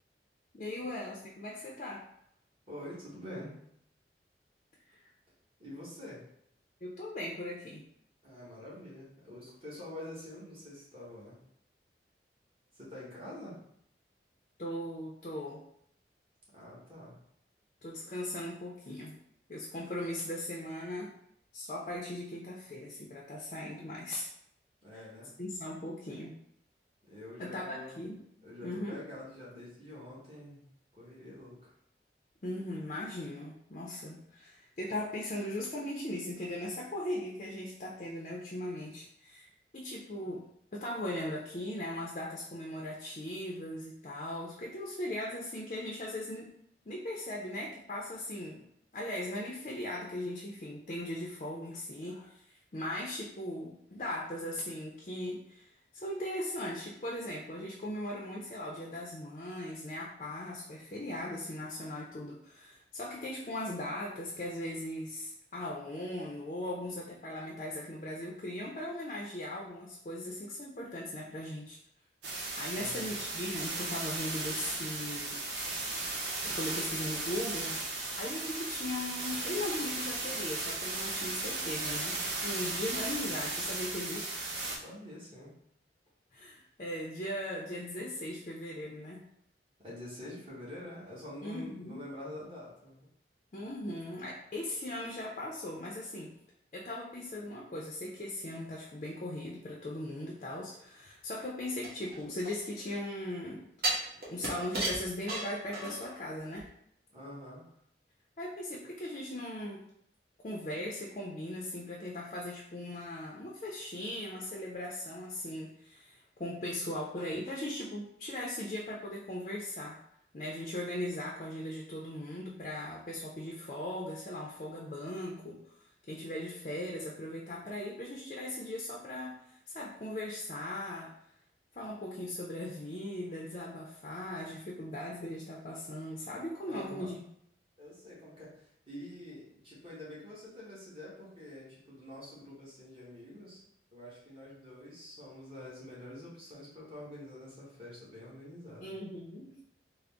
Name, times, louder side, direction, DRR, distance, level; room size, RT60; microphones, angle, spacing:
voice 1, 0.5-2.0 4.9-5.0 6.8-7.8 14.6-15.6 17.8-19.2 19.5-21.1 21.5-24.3 24.9-25.1 25.4-26.4 27.4-28.2 28.6-29.0 32.4-39.5 39.7-46.5 46.9-48.6 48.9-71.8 72.3-75.4 76.4-77.8 78.2-84.3 86.3-89.3 91.4-92.0 93.5-96.3 96.7-103.6 103.9-106.7 108.4-109.8 110.4-120.0 120.3-125.6 126.1-131.1 131.8-137.2 148.8-149.5, left 1 dB, 40° left, -3 dB, 0.5 m, -39 dB
voice 2, 2.7-3.5 5.6-6.2 8.2-11.4 12.7-13.6 16.5-17.1 24.8-25.4 27.0-28.0 28.4-31.7 72.7-73.2 84.7-85.5 89.8-93.1 107.1-107.7 136.7-137.1 137.8-143.6 143.9-149.0, left 1 dB, 30° right, -7 dB, 1.2 m, -47 dB
sound 1, 72.2-84.8, right 2 dB, 80° right, 0.7 m, -36 dB
sound 2, 101.8-103.0 103.8-106.2 106.6-106.7, right 2 dB, 55° right, 1.1 m, -35 dB
3.8 x 2.0 x 3.5 m, 0.71 s
head